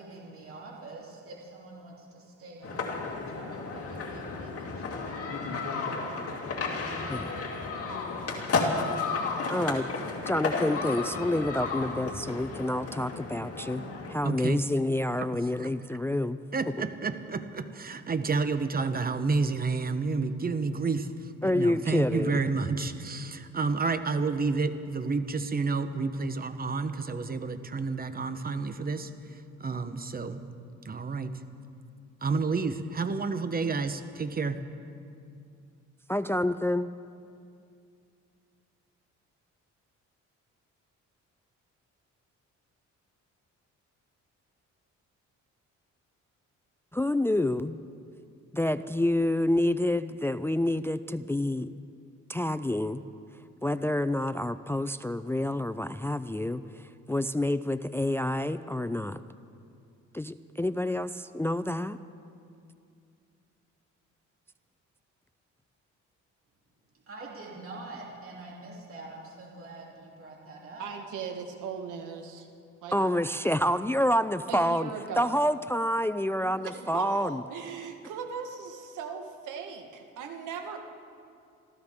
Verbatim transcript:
In the office, if someone wants to stay. All right, Jonathan, thanks. We'll leave it open a bit so we can all talk about you. How okay. amazing you are when you leave the room. I doubt you'll be talking about how amazing I am. You're going to be giving me grief. Are no, you thank kidding? Thank you very much. Um, all right, I will leave it. The re just so you know, replays are on because I was able to turn them back on finally for this. Um, so, all right. I'm going to leave. Have a wonderful day, guys. Take care. Bye, Jonathan. Who knew that you needed, that we needed to be tagging, whether or not our post or reel or what have you was made with A I or not? Did you, anybody else know that? I did not, and I missed that. I'm so glad you brought that up. I did. It's old news. Like, oh, Michelle, you're on the phone. The whole time you were on the phone.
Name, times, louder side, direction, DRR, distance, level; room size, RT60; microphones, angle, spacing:
voice 1, 0.0-7.9 67.1-70.9 73.0-73.2, right 2 dB, 45° right, -3 dB, 3.1 m, -46 dB
sound 1, 2.6-14.1, left 4 dB, 50° left, 2.6 m, -33 dB
voice 2, 9.5-13.8 14.1-16.4 21.4-22.4 36.1-36.9 46.9-47.8 48.5-51.7 52.3-53.0 53.6-59.2 60.1-62.0 72.9-74.9 75.2-77.4, left 1 dB, 10° left, 13 dB, 0.3 m, -28 dB
voice 3, 14.2-14.6 15.2-15.3 15.6-15.7 16.5-30.4 30.8-31.3 32.2-34.6, right 4 dB, 30° right, 10 dB, 1.0 m, -30 dB
voice 4, 70.8-72.5 72.8-73.0 74.5-75.5 76.4-80.8, right 6 dB, 85° right, 5 dB, 1.6 m, -38 dB
26.0 x 14.5 x 3.7 m, 2.4 s
cardioid pair, 90°, 30 cm